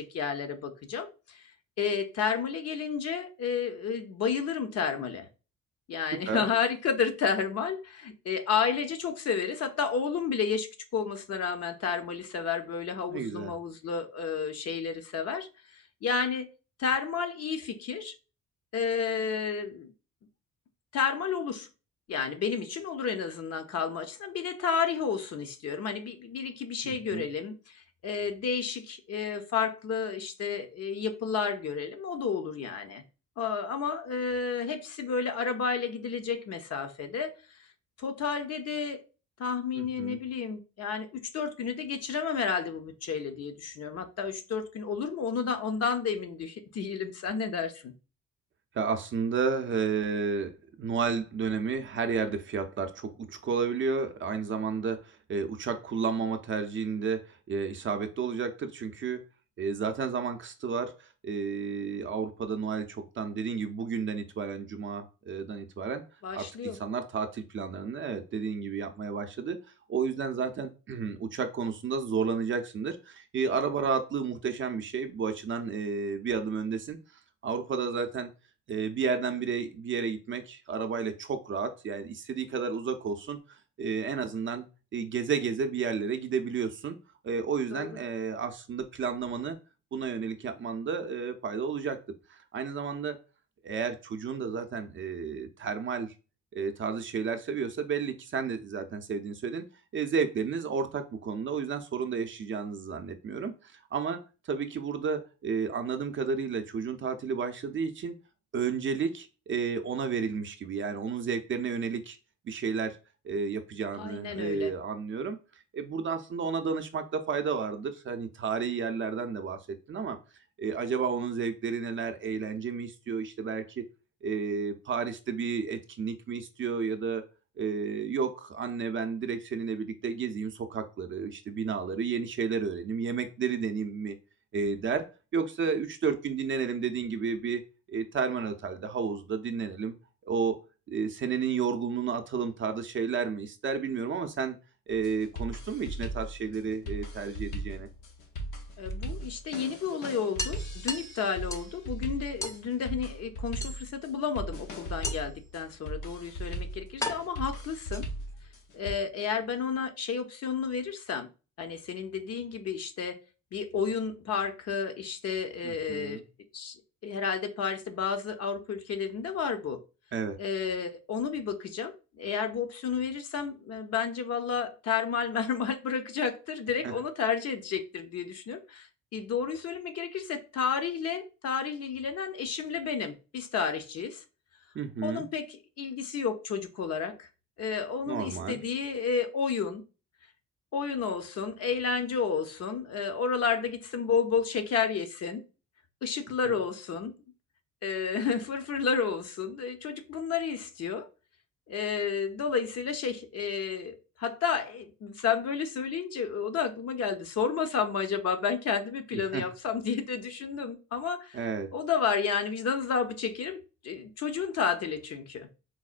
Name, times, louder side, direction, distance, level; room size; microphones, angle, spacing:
voice 1, 0.0-1.5 1.8-5.3 5.9-15.5 15.7-16.5 16.8-18.1 18.7-19.9 20.9-21.7 22.1-33.0 33.4-37.3 38.0-39.0 39.4-47.9 66.2-66.8 87.7-88.0 113.9-114.7 148.8-158.0 158.7-161.3 161.6-163.2 163.5-166.2 166.5-166.8 167.0-169.8 170.4-171.9 172.2-184.2 185.0-187.3 187.6-189.8 190.7-195.4 196.0-197.1 197.8-201.1 201.7-215.5, left 6 dB, 55° left, 0.6 m, -31 dB
voice 2, 13.1-13.5 26.8-27.3 39.7-40.2 48.7-59.3 59.6-66.0 66.3-69.6 69.9-77.0 77.4-78.3 78.7-87.0 87.2-89.6 89.9-92.0 92.3-93.2 93.6-96.1 96.5-99.6 99.9-108.1 108.5-112.2 112.4-113.0 113.2-115.4 115.7-119.6 119.9-120.2 120.6-123.8 124.2-127.2 127.6-134.1 134.5-135.1 135.3-137.6 137.9-140.0 140.3-140.6 140.9-144.6 144.9-147.9 165.6-166.2 170.1-170.4 176.8-176.9 184.7-185.3 188.1-188.6 196.4-196.6 209.1-209.4 211.3-211.7, right 5 dB, 40° right, 0.5 m, -32 dB
sound 1, 144.9-158.9, equal, 85° left, 0.8 m, -38 dB
sound 2, 146.4-147.4 148.9-149.0 149.4-149.5 149.8-149.9 150.4-151.8 152.4-152.6 153.6-154.2 155.0-155.5 156.3-156.4 157.0-158.4, left 2 dB, 10° left, 0.4 m, -37 dB
4.1 x 2.1 x 2.4 m
cardioid pair, 90°, 30 cm